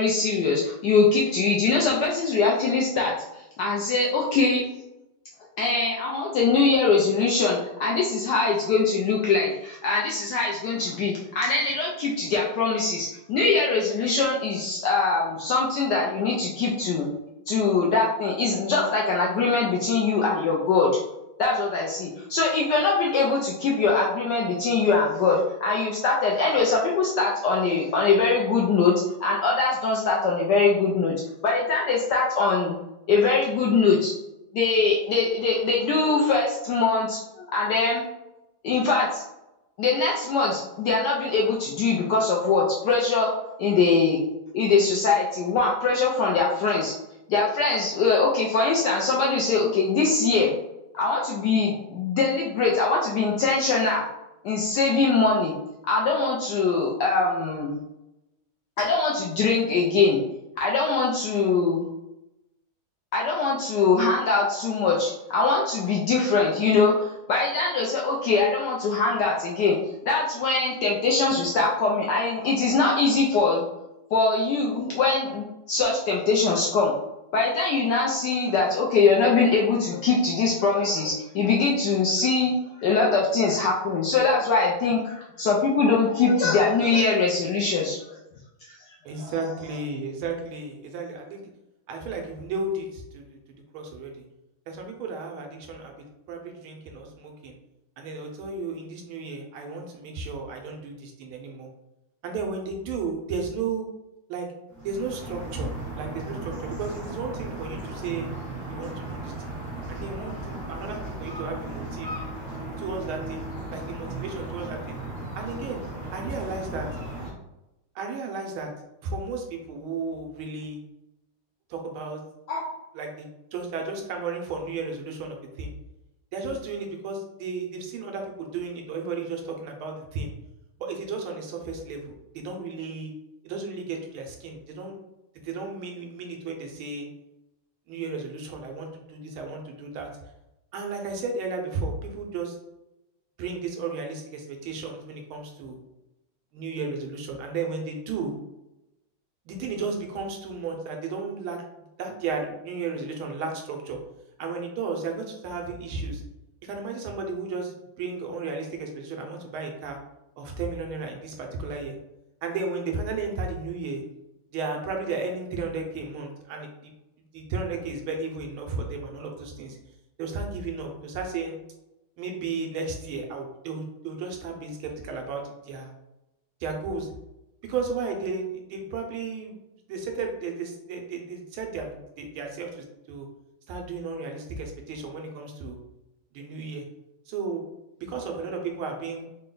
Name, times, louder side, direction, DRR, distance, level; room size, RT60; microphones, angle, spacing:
voice 1, 0.0-3.1 3.6-4.6 5.6-17.1 17.5-20.9 21.4-31.1 31.4-32.8 33.1-34.1 34.5-38.0 38.6-39.2 39.8-43.3 43.6-44.2 44.5-46.9 47.3-50.5 50.9-54.0 54.4-55.5 55.8-57.8 58.8-60.2 60.6-61.9 63.1-69.8 70.1-73.6 74.1-76.9 77.3-82.6 82.8-88.0 89.2-89.3 122.5-122.6, left 4 dB, 75° left, -2 dB, 1.0 m, -22 dB
voice 2, 89.0-91.5 91.9-93.4 93.7-94.2 94.7-96.0 96.3-97.6 98.0-101.7 102.2-103.9 104.3-104.5 104.8-108.3 108.7-109.5 109.9-112.1 112.8-113.4 113.7-115.0 115.4-115.8 116.1-116.9 117.9-118.7 119.0-120.8 121.7-122.2 122.9-125.7 126.3-130.3 130.8-133.1 133.4-135.0 135.3-137.1 137.9-140.1 140.7-142.6 143.4-145.8 146.5-148.4 149.5-154.0 154.4-156.2 156.6-160.0 160.4-161.9 162.4-164.0 164.5-166.9 167.3-169.8 170.2-171.6 172.2-175.9 176.6-177.1 177.6-179.6 179.9-183.3 183.7-185.8 186.3-186.8 187.3-187.6 188.0-189.2, right 4 dB, 80° right, 3 dB, 1.5 m, -33 dB
sound 1, 104.7-117.3, right 2 dB, 35° right, 1.4 m, -36 dB
3.9 x 2.2 x 3.8 m, 0.91 s
omnidirectional pair, 2.3 m